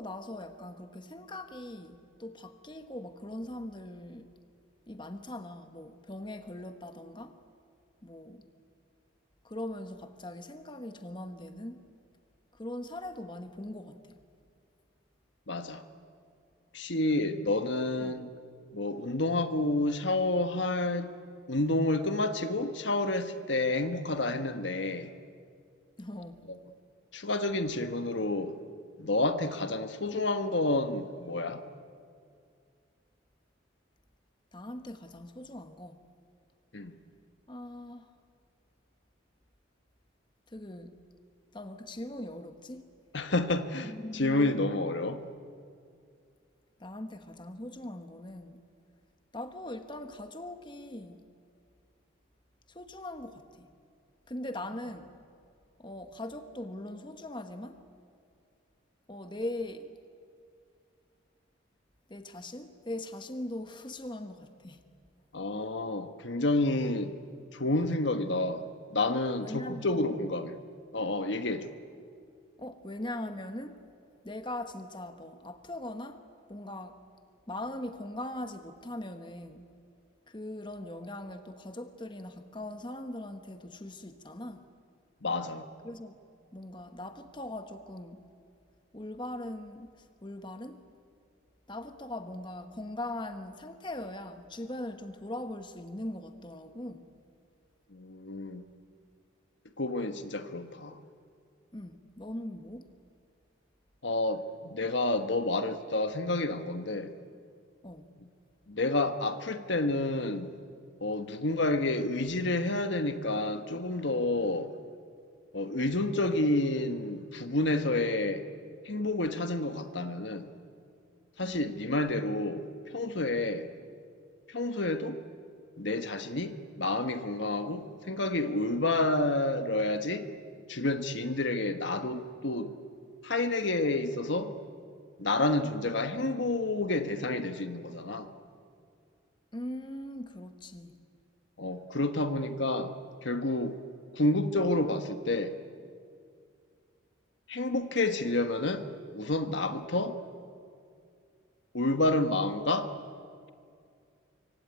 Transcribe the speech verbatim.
나서 약간 그렇게 생각이 또 바뀌고 막 그런 사람들이 많잖아. 뭐 병에 걸렸다던가 뭐 그러면서 갑자기 생각이 전환되는 그런 사례도 많이 본 것 같아요. 맞아. 혹시 너는 뭐 운동하고 샤워할, 운동을 끝마치고 샤워를 했을 때 행복하다 했는데, 어, 어, 추가적인 질문으로 너한테 가장 소중한 건 뭐야? 나한테 가장 소중한 거. 음, 아, 되게 난 왜 이렇게 질문이 어렵지? 질문이 너무 어려워. 나한테 가장 소중한 거는 나도 일단 가족이 소중한 것 같아. 근데 나는 어, 가족도 물론 소중하지만 어, 내, 내 자신? 내 자신도 소중한 것 같아. 아, 굉장히 좋은 생각이다. 나는 왜냐면 적극적으로 공감해. 어, 어, 얘기해줘. 어, 왜냐하면은 내가 진짜 뭐 아프거나 뭔가 마음이 건강하지 못하면은 그런 영향을 또 가족들이나 가까운 사람들한테도 줄 수 있잖아. 맞아. 그래서 뭔가 나부터가 조금 올바른, 올바른? 나부터가 뭔가 건강한 상태여야 주변을 좀 돌아볼 수 있는 것 같더라고. 음, 듣고 보니 진짜 그렇다. 응, 너는 뭐? 어, 내가 너 말을 듣다가 생각이 난 건데, 어, 내가 아플 때는 어, 누군가에게 의지를 해야 되니까 조금 더 어, 의존적인 부분에서의 행복을 찾은 것 같다면은 사실 네 말대로 평소에 평소에도 내 자신이 마음이 건강하고 생각이 올바라야지 주변 지인들에게 나도 또 타인에게 있어서 나라는 존재가 행복의 대상이 될 수 있는 거잖아. 음, 그렇지. 어, 그렇다 보니까 결국 궁극적으로 봤을 때 행복해지려면은 우선 나부터 올바른 마음과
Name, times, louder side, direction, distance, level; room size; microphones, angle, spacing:
voice 1, 0.0-4.3 4.9-7.4 8.0-8.4 9.4-11.8 12.5-14.2 18.0-18.1 26.0-26.4 34.5-36.0 37.5-38.1 40.5-41.0 41.5-42.9 43.8-44.6 46.8-48.6 49.3-51.2 52.7-53.7 54.3-55.1 55.8-57.8 59.1-59.9 62.1-64.9 69.4-70.3 72.6-73.8 74.2-77.0 77.5-79.7 80.3-84.7 85.8-86.2 86.5-88.2 88.9-90.8 91.7-97.1 101.7-102.9 107.8-108.1 121.4-121.7 139.5-141.0, left 1 dB, 25° left, 1.3 m, -41 dB
voice 2, 15.5-15.8 16.7-18.3 18.7-21.1 21.5-25.1 26.5-26.6 27.1-28.6 29.0-31.6 36.7-37.0 43.1-45.2 65.3-67.1 67.5-70.6 70.9-71.7 85.2-85.7 97.9-98.6 99.8-101.0 104.0-107.1 108.7-110.5 111.0-114.7 115.5-118.4 118.8-120.5 121.4-122.7 122.9-123.7 124.5-125.2 125.8-130.3 130.7-132.7 133.2-134.5 135.2-138.3 141.6-142.9 143.2-143.8 144.1-145.6 147.5-148.9 149.1-150.2 151.7-152.9, left 2 dB, 65° left, 1.3 m, -29 dB
25.0 x 25.0 x 9.4 m
head